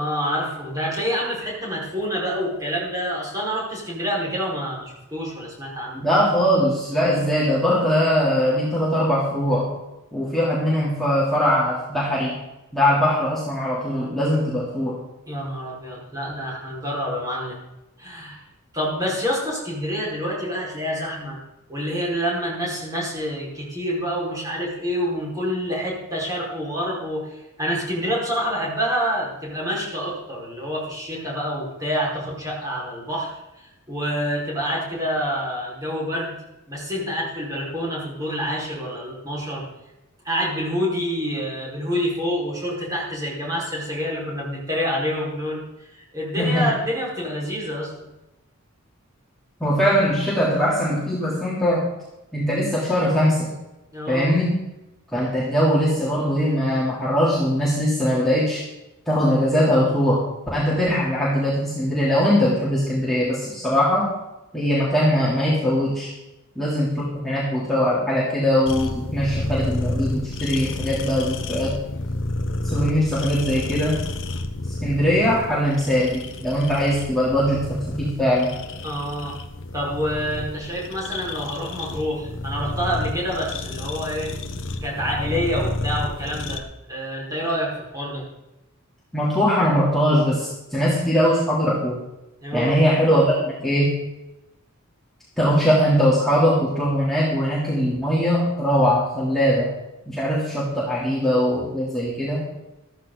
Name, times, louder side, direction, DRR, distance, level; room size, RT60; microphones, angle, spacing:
voice 1, 0.0-6.0 15.3-17.6 18.0-18.4 18.7-21.4 21.7-36.4 36.7-39.7 40.2-45.6 45.9-47.9 53.9-54.3 78.8-79.4 79.7-84.3 84.8-86.6 86.9-88.2 92.4-92.8, equal, 15° right, -5 dB, 5.0 m, -27 dB
voice 2, 5.9-9.7 10.1-12.4 12.7-15.0 46.3-46.7 49.6-51.9 52.3-53.5 54.1-54.6 55.1-58.6 59.1-60.2 60.5-64.1 64.5-66.1 66.5-71.7 72.6-74.0 74.8-78.5 89.1-92.0 92.5-93.9 95.4-99.7 100.0-102.4, equal, ahead, -9 dB, 3.3 m, -21 dB
sound 1, 68.7-86.6, left 2 dB, 60° left, 1.2 m, -30 dB
14.5 x 14.0 x 4.0 m, 0.96 s
head